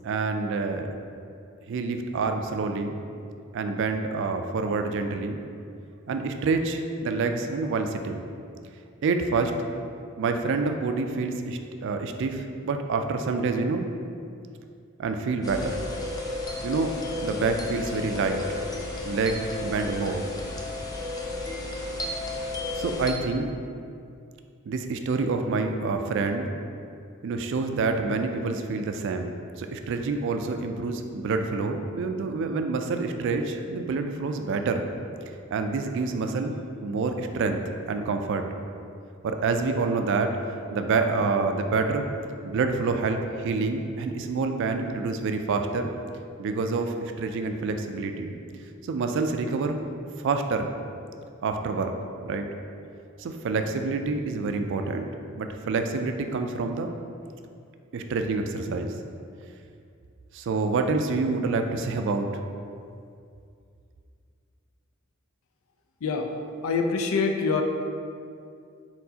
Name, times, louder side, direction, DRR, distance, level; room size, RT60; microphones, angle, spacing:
voice 1, 0.0-0.9 1.7-3.0 3.5-5.4 6.1-8.2 9.0-9.5 10.2-13.9 15.0-15.7 16.6-16.9 17.2-18.4 19.0-20.2 22.7-23.5 24.7-26.5 27.2-34.9 35.5-36.5 36.8-37.6 37.9-38.5 39.2-40.4 40.7-42.1 42.4-45.9 46.4-48.3 48.8-49.8 50.2-50.7 51.4-51.9 52.3-52.5 53.2-55.1 55.4-56.9 57.9-58.9 60.3-62.3, right 4 dB, 60° right, 5 dB, 0.3 m, -27 dB
sound 1, 15.4-23.1, left 2 dB, 20° left, 0.5 m, -33 dB
voice 2, 66.6-67.6, left 4 dB, 85° left, 3 dB, 0.5 m, -25 dB
4.5 x 4.1 x 2.8 m, 2.4 s
head